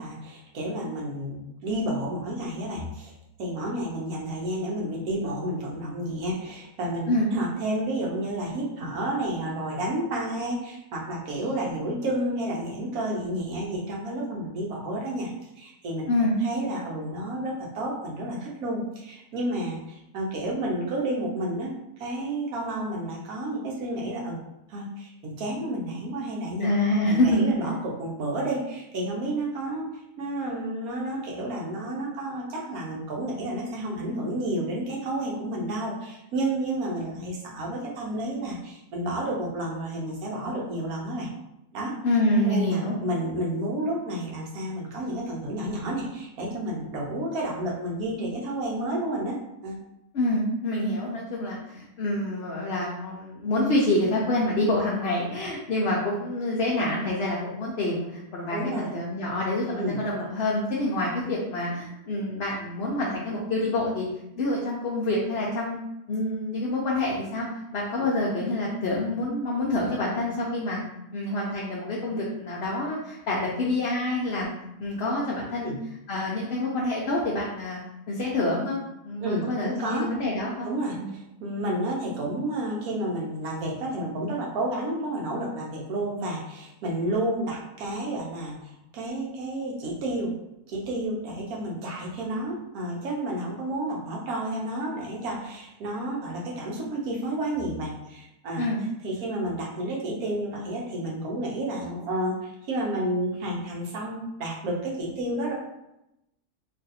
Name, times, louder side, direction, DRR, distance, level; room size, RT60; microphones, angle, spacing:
voice 1, 0.0-3.1 3.4-15.3 15.6-16.1 16.4-21.7 22.0-24.4 24.7-26.7 27.1-41.3 41.7-42.0 42.3-49.8 58.5-58.9 59.8-60.0 75.6-75.8 79.2-80.1 80.6-90.4 90.7-98.6 99.0-105.5, right 1 dB, 85° right, -2 dB, 1.3 m, -31 dB
voice 2, 26.6-27.5 42.0-43.0 50.1-64.0 64.3-65.8 66.1-67.4 67.7-70.8 71.1-74.5 74.8-75.7 76.1-77.8 78.1-78.8 79.0-80.7 80.9-81.1 98.6-98.8, left 1 dB, 55° left, -4 dB, 0.8 m, -27 dB
3.0 x 2.6 x 4.0 m, 0.86 s
omnidirectional pair, 1.5 m